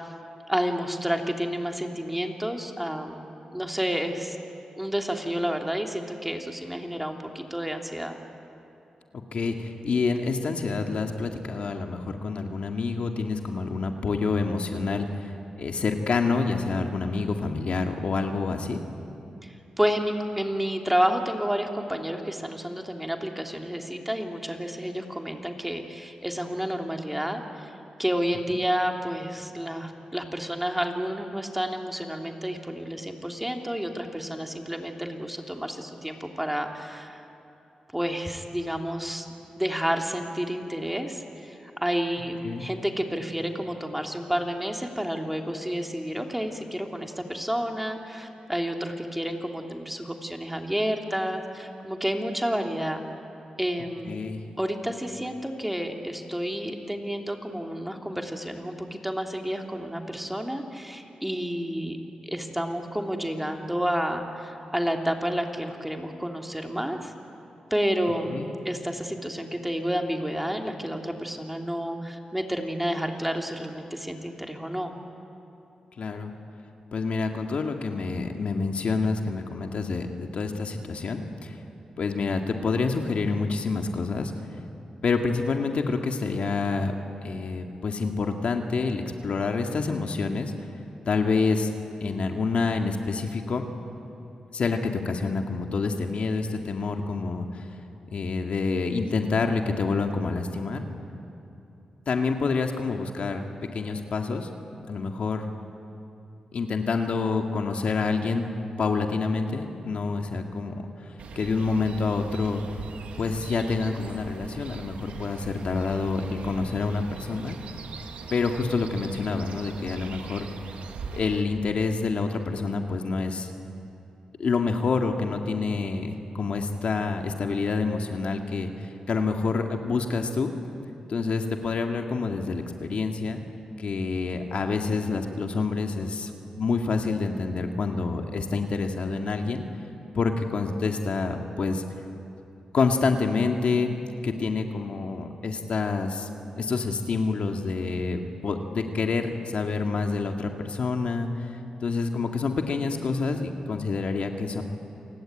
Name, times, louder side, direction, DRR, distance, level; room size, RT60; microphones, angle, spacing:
voice 1, 0.5-3.2 3.5-4.4 4.8-8.2 19.4-27.7 28.0-37.2 37.9-39.3 39.6-53.0 53.6-54.1 54.6-62.0 62.2-67.1 67.7-68.4 68.6-74.9, equal, 5° right, 3 dB, 3.2 m, -30 dB
voice 2, 9.3-18.8 28.5-28.6 42.4-42.7 54.1-54.4 68.3-68.5 76.0-76.3 76.9-81.6 82.0-84.3 85.0-86.9 87.2-90.5 91.1-91.7 92.0-93.7 94.5-97.7 98.1-100.8 102.1-104.5 104.9-105.5 106.5-108.4 108.8-110.9 111.4-112.6 113.2-117.6 118.3-120.5 121.1-123.5 124.4-130.5 131.1-133.4 133.8-136.3 136.6-139.6 140.1-141.8 142.7-143.9 144.2-146.3 146.6-154.6, left 4 dB, 70° left, 4 dB, 2.1 m, -27 dB
sound 1, 111.2-121.5, right 5 dB, 85° right, 1.9 m, -41 dB
28.5 x 19.0 x 9.2 m, 2.8 s
cardioid pair, 55°, 2 cm